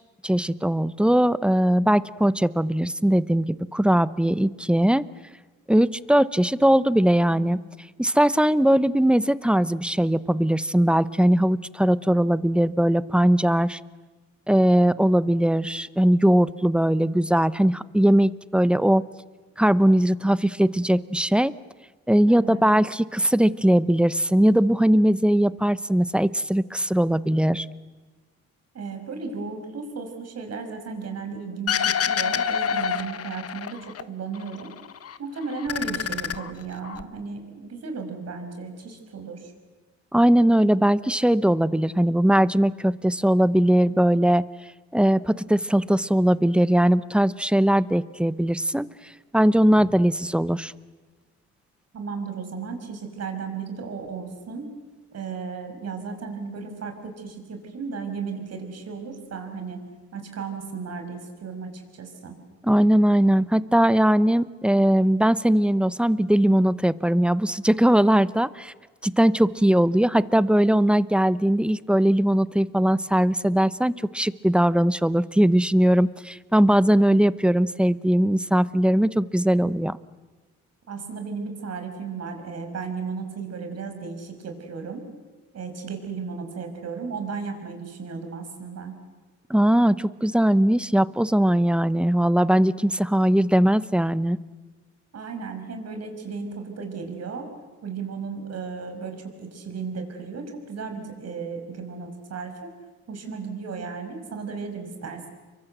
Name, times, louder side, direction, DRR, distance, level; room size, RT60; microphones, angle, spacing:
voice 1, 0.2-5.0 5.7-7.6 8.0-13.8 14.5-19.0 19.6-21.5 22.1-27.7 40.1-44.4 44.9-48.9 49.3-50.7 62.6-68.7 69.0-80.0 89.5-94.4, right 1 dB, 5° right, 17 dB, 0.8 m, -20 dB
voice 2, 22.3-22.6 28.7-34.7 35.2-39.5 51.9-54.7 55.1-59.8 60.1-62.3 80.9-85.0 85.5-88.9 95.1-97.5 97.8-102.7 103.1-105.3, right 5 dB, 55° right, 6 dB, 5.7 m, -35 dB
sound 1, 31.7-34.0 34.4-35.2 35.5-37.0, left 7 dB, 50° left, 1.2 m, -27 dB
29.5 x 23.5 x 8.0 m, 1.3 s
cardioid pair, 90°, 30 cm